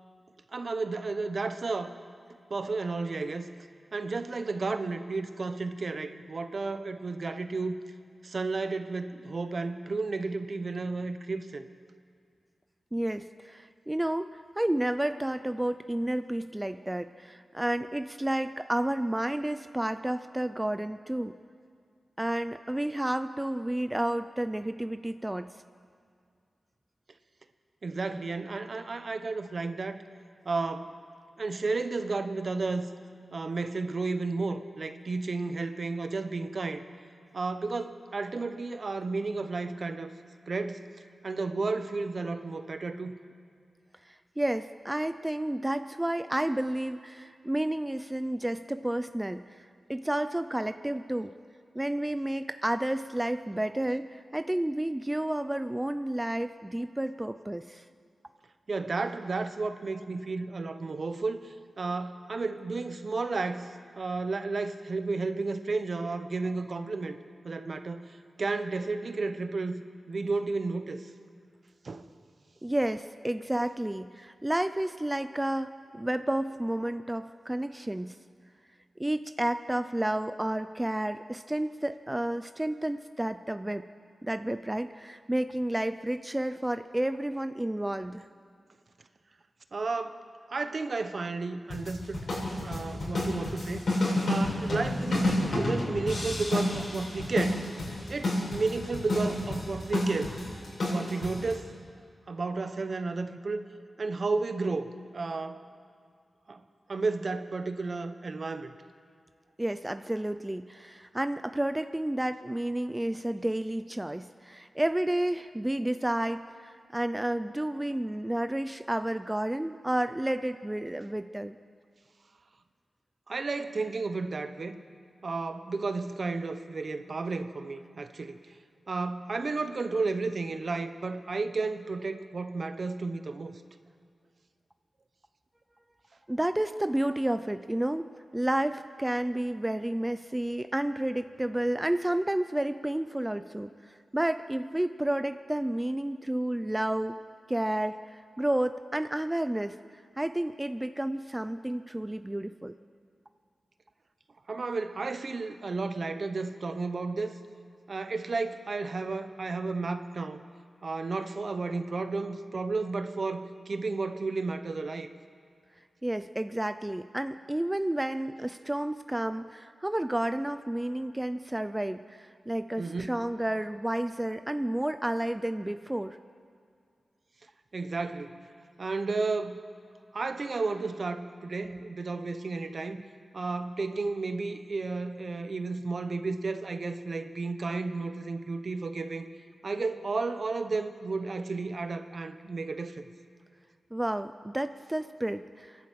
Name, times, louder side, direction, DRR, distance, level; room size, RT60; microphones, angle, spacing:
voice 1, 0.5-1.9 2.5-3.6 3.9-7.8 8.2-11.7 27.8-30.0 30.4-30.9 31.4-32.9 33.3-36.8 37.3-40.1 40.5-40.9 41.2-43.2 58.7-67.2 67.4-68.1 68.4-69.8 70.1-71.1 71.8-72.1 89.7-92.2 92.6-93.9 94.2-97.6 98.1-100.3 100.9-101.8 102.3-103.6 104.0-105.6 106.5-106.6 106.9-108.7 123.3-124.8 125.2-128.4 128.9-133.5 154.5-157.3 157.9-160.4 160.8-165.1 172.8-173.1 177.7-178.4 178.8-179.6 180.1-183.0 183.3-189.3 189.6-193.0, right 3 dB, 55° right, 9 dB, 1.1 m, -32 dB
voice 2, 12.9-21.4 22.2-25.5 44.0-51.3 51.7-57.8 72.6-78.2 79.0-83.8 84.2-88.3 109.6-121.5 136.3-138.1 138.3-147.2 147.5-149.8 150.2-152.7 166.0-176.2 193.9-195.9, right 1 dB, 15° right, 10 dB, 0.5 m, -31 dB
sound 1, 91.7-101.6, left 1 dB, 75° left, 7.1 m, -30 dB
28.0 x 11.5 x 8.7 m, 2.2 s
wide cardioid pair, 95°, 0 cm